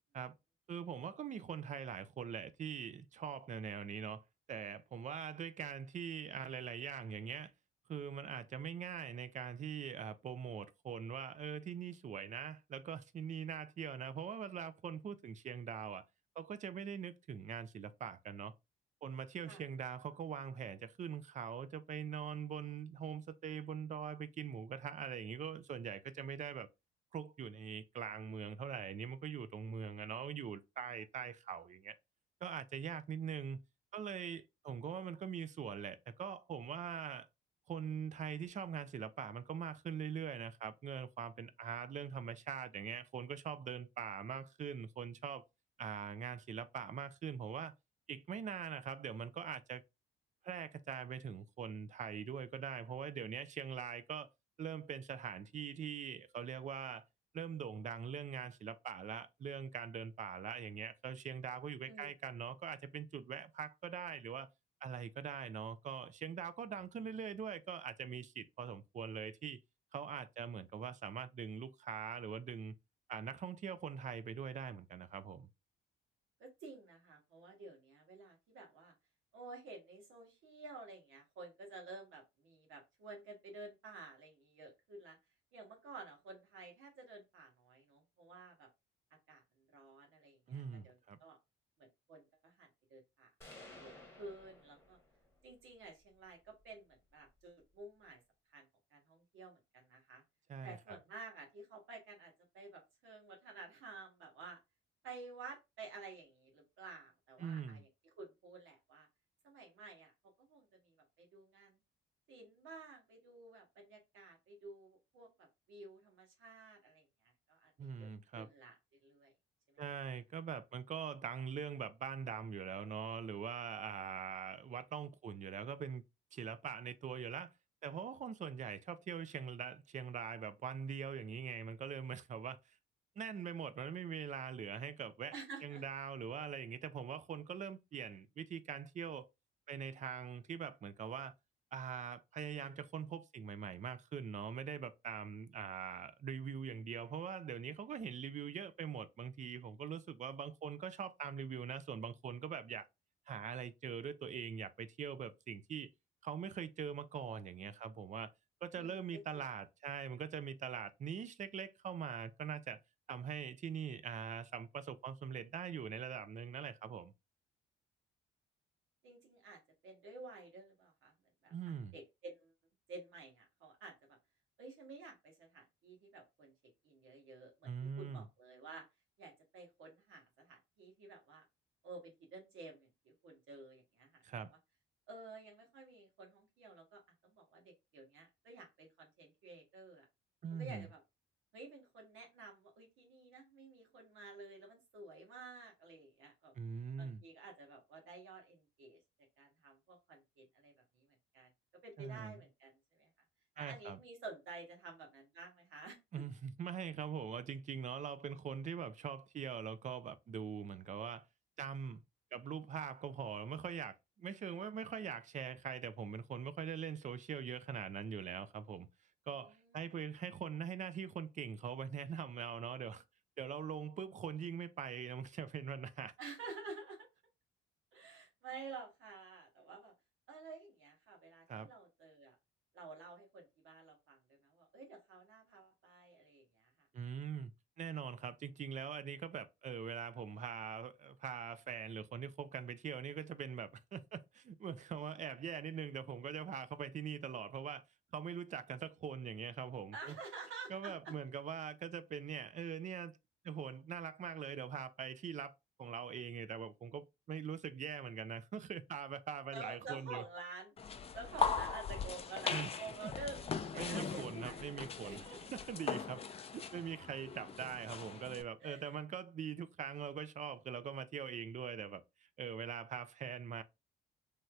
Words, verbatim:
ครับคือผมว่าก็มีคนไทยหลายคนแหละที่ชอบแนวๆนี้เนาะแต่ผมว่าด้วยการที่อ่าหลายๆอย่างอย่างเงี้ยคือมันอาจจะไม่ง่ายในการที่อ่าโพรโมตคนว่าเออที่นี่สวยนะแล้วก็ที่นี่น่าเที่ยวนะเพราะว่าเวลาคนพูดถึงเชียงดาวอะเขาก็จะไม่ได้นึกถึงงานศิลปะกันเนาะคนมาเที่ยวเชียงค่ะดาวเขาก็วางแผนจะขึ้นเขาจะไปนอนบนโฮมสเตย์บนดอยไปกินหมูกระทะอะไรอย่างงี้ก็ส่วนใหญ่ก็จะไม่ได้แบบ คลุกอยู่ในกลางเมืองเท่าไรอันนี้มันก็อยู่ตรงเมืองอะเนาะอยู่ใต้ใต้เขาอย่างเงี้ยก็อาจจะยากนิดหนึ่งก็เลยผมก็ว่ามันก็มีส่วนแหละแต่ก็ผมว่าคนไทยที่ชอบงานศิลปะมันก็มากขึ้นเรื่อยๆนะครับเรื่องความเป็นอาร์ตเรื่องธรรมชาติอย่างเงี้ยคนก็ชอบเดินป่ามากขึ้นคนชอบอ่างานศิลปะมากขึ้นผมว่าอีกไม่นานอะครับเดี๋ยวมันก็อาจจะแพร่กระจายไปถึงคนไทยด้วยก็ได้เพราะว่าเดี๋ยวเนี้ยเชียงรายก็เริ่มเป็นสถานที่ที่เขาเรียกว่า เริ่มโด่งดังเรื่องงานศิลปะแล้วเรื่องการเดินป่าแล้วอย่างเงี้ยแล้วเชียงดาวก็อยู่ใกล้ๆอืมกันเนาะก็อาจจะเป็นจุดแวะพักก็ได้หรือว่าอะไรก็ได้เนาะก็เชียงดาวก็ดังขึ้นเรื่อยๆด้วยก็อาจจะมีสิทธิ์พอสมควรเลยที่เขาอาจจะเหมือนกับว่าสามารถดึงลูกค้าหรือว่าดึงอ่านักท่องเที่ยวคนไทยไปด้วยได้เหมือนกันนะครับผมก็จริงนะคะเพราะว่าเดี๋ยวเนี้ยเวลาที่แบบว่าโอ้เห็นใน โซเชียล อะไรอย่างเงี้ยคนก็จะเริ่มแบบมีแบบชวนกันไปเดินป่าอะไรอย่างงี้เยอะขึ้นแล้วอย่างเมื่อก่อนอะคนไทยแทบจะเดินป่าน้อยเนาะเพราะว่าแบบอากาศมันร้อนอะไรอย่างเงี้ยอืมแต่เดี๋ยวครับนี้ก็เหมือนคนก็หันไปเดินป่าเยอะขึ้นแล้วก็จริงๆอะเชียงรายก็เป็นเหมือนแบบจุดมุ่งหมายสำคัญของการท่องเที่ยวเหมือนกันนะคะ ใช่แต่ส่ครับวนมากอะที่เขาไปกันอาจจะไปแบบเชิงวัฒนธรรมแบบว่าไปวัดไปอะไรอย่างงี้หรือเปล่าแต่ว่าอืมอาอย่างที่คุณพูดแหละว่าสมัยใหม่อะเขาก็คงจะมีแบบไปดูงานศิลป์บ้างไปดูแบบบรรยากาศไปดูพวกแบบวิวธรรมชาติอะไรอย่างเงี้ยก็อาจจะอืมเยอะครับ ขึ้นแล้วเรื่อยๆใช่ไหมใช่คะก็แบบมันก็ดังเรื่องแบบบ้านดำอยู่แล้วเนาะหรือว่าอ่าวัดร่องขุ่นอยู่แล้วก็เป็นศิลปะในตัวอยู่แล้วแต่เพราะว่าคนส่วนใหญ่ชอบเที่ยวเชียงระเชียงรายแบบวันเดียวอย่างงี้ไงมันก็เลยเหมือนกับว่าแน่นไปหมดมันไม่มีเวลาเหลือให้กับแวะเชียงดาวหรือว่าอะไรอย่างงี้แต่ผมว่าคนก็เริ่มเปลี่ยนวิธีการเที่ยวไปในทางที่แบบเหมือนกับว่า อ่าพยายามจะค้นพบสิ่งใหม่ๆมากขึ้นเนาะไม่ได้แบบตามอ่ารีวิวอย่างเดียวเพราะว่าเดี๋ยวนี้เขาก็เห็นรีวิวเยอะไปหมดบางทีผมก็รู้สึกว่าบางคนก็ชอบตามรีวิวนะส่วนบางคนก็แบบอยากหาอะไรเจอด้วยตัวเองอยากไปเที่ยวแบบสิ่งที่เขาไม่เคยเจอมาก่อนอย่างเงี้ยครับผมว่าก็จะอืมเริ่มมีตก็จริง ลาดใช่มันก็จะมีตลาด niche เล็กๆเข้ามาก็น่าจะทำให้ที่นี่อ่าสำประสบความสำเร็จได้อยู่ในระดับหนึ่งนั่นแหละครับผมจริงๆอาจจะเป็นด้วยวัยด้วยหรือเปล่าคะเหมือนแบบอะอืมเด็ก Gen Gen ใหม่อะเขาอาจจะแบบเฮ้ยฉันไม่อยากไปสถานที่ที่แบบคนเช็กอินเยอะๆเหมืออืนที่คุณมบอกเลยว่าอยากจะไปค้นหาสถานที่ที่แบบว่าเออเป็น Hidden Gem อย่างที่คุณเจออย่างเงี้ยค่ะครับที่แบบว่าเออยังไม่ค่อยมีคนท่องเที่ยวแล้วก็อะต้องบอกว่าเด็กเดี๋ยวเนี้ยก็อยากเป็น Content Creator อะอืมันก็อยากจะแบบมเฮ้ยเป็นคนแนะนำว่าเฮ้ยที่นี่นะไม่มีคนมาเลยแล้วมันสวยมากอะไรอย่างเงี้ยแบบ อืมบางทีก็อาจจะแบบว่าได้ยอด เอนเกจ จากการทำพวกคอนเทนต์อะไรแบบนี้เหมือนกันก็เป็นไปใช่ได้เหมือนกันใช่ไหมคะแล้วอันนี้ใช่ครับ มีสนใจจะทำแบบนั้นบ้างไหมคะ อืมไม่ครับผมเอาจริงๆเนาะเราเป็นคนที่แบบชอบเที่ยวแล้วก็แบบดูเหมือนกับว่าจำกับรูปภาพก็พอไม่ค่อยอยากไม่เชิงว่าไม่ค่อยอยากแชร์ใครแต่ผมเป็นคนไม่ค่อยได้เล่น Social เยอะขนาดนั้นอยู่แล้วครับผมก็อืให้ไปมให้คนให้หน้าที่คนเก่งเขาไปแนะนำเอาเนาะเดี๋ยวเดี๋ยวเราลงปุ๊บคนยิ่งไม่ไปมันจะเป็นปัญหา ไม่หรอกค่ะแต่ว่าแบบเออแล้วอย่างเงี้ยค่ะเวลาที่เราครับเจออะเราเล่าให้คนที่บ้านเราฟังด้วยไหมว่าเฮ้ยเดี๋ยวคราวหน้าพาไปอะไรอย่างเงี้ยค่ะอืมแน่นอนครับจริงๆแล้วอันนี้ก็แบบเอ่อเวลาผมพาเอ่อพาแฟนหรือคนที่คบกันไปเที่ยวนี่ก็จะเป็นแบบเหมือนกับว่าแอบแย่นิดหนึ่งแต่ผมก็จะพาเขาไปที่นี่ตลอดเพราะว่าเขาไม่รู้จักกันสักคนอย่างเงี้ยครับผมก็ก็แบบเหมือนกับว่าก็จะเป็นเนี่ยเออเนี่ยโอ้โฮน่ารักมากเลยเดี๋ยวพาไปที่ลับของเราเองไงแต่แบบผมก็ไม่รู้สึกแย่เหมือนกันนะก็เคยพาไปพาไปเจ้าหลายคเจ้าขนอยู่องร้านเจ้าของร้านอาจจะงงแล้วนะงงแล้วเนี่ยไม่มีผลครับไม่มีผลดีครับไม่มีใครจับได้ครับผมก็เลยแบบเออแต่มันก็ดีทุกครั้งเราก็ชอบคือเราก็มาเที่ยวเองด้วยแต่แบบเอ่อเวลาพาแฟนมา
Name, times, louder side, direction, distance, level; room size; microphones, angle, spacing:
voice 1, 0.7-7.5 7.9-16.0 16.4-18.5 19.0-26.7 27.1-32.0 32.4-33.6 33.9-37.3 37.7-45.4 45.8-47.7 48.1-49.8 50.4-54.3 54.6-57.0 57.3-64.5 64.8-69.6 69.9-72.7 73.1-75.5 90.5-91.2 100.5-101.0 107.4-107.8 117.8-118.5 119.8-126.0 126.3-127.5 127.8-132.6 133.2-135.3 135.6-139.3 139.7-141.3 141.7-152.9 153.3-155.9 156.2-158.3 158.6-162.8 163.1-167.1 171.5-172.0 177.6-178.3 184.2-184.5 190.4-190.9 196.6-197.2 202.0-202.4 203.6-204.0 206.1-211.3 211.6-212.0 212.3-218.9 219.3-223.0 223.4-226.1 231.5-231.7 236.9-237.5 237.8-247.8 248.1-250.2 250.7-253.2 253.4-255.5 255.8-260.2 262.5-262.7 263.0-263.1 263.8-266.2 266.5-272.0 272.4-273.6, right 7 dB, 40° right, 0.4 m, -43 dB
voice 2, 76.4-78.9 79.3-85.2 85.5-88.7 89.3-89.4 89.7-90.9 91.2-91.4 91.8-95.0 95.4-98.2 98.5-98.7 98.9-100.2 100.6-104.6 105.0-107.9 108.2-109.1 109.4-110.1 110.5-111.8 112.3-117.0 117.5-118.7 119.0-119.3 119.7-119.8 135.3-135.8 158.7-159.4 169.0-171.1 171.4-171.5 171.9-172.5 172.9-174.2 174.6-176.5 176.8-178.9 179.2-181.4 181.8-184.2 185.1-190.1 190.6-191.0 191.5-196.5 197.0-199.0 199.4-201.1 201.3-201.5 201.8-203.1 203.6-206.0 219.4-219.9 226.2-227.1 227.9-229.9 230.3-232.3 232.7-236.9 249.9-251.1 259.5-260.7 261.1-264.7 265.0-265.6 265.9-266.1 268.6-268.9, right 3 dB, 85° right, 1.1 m, -52 dB
sound 1, 93.4-95.4, left 2 dB, 10° left, 1.0 m, -56 dB
sound 2, 260.8-268.4, left 6 dB, 30° left, 0.4 m, -40 dB
3.1 x 2.7 x 2.3 m
cardioid pair, 90°, 20 cm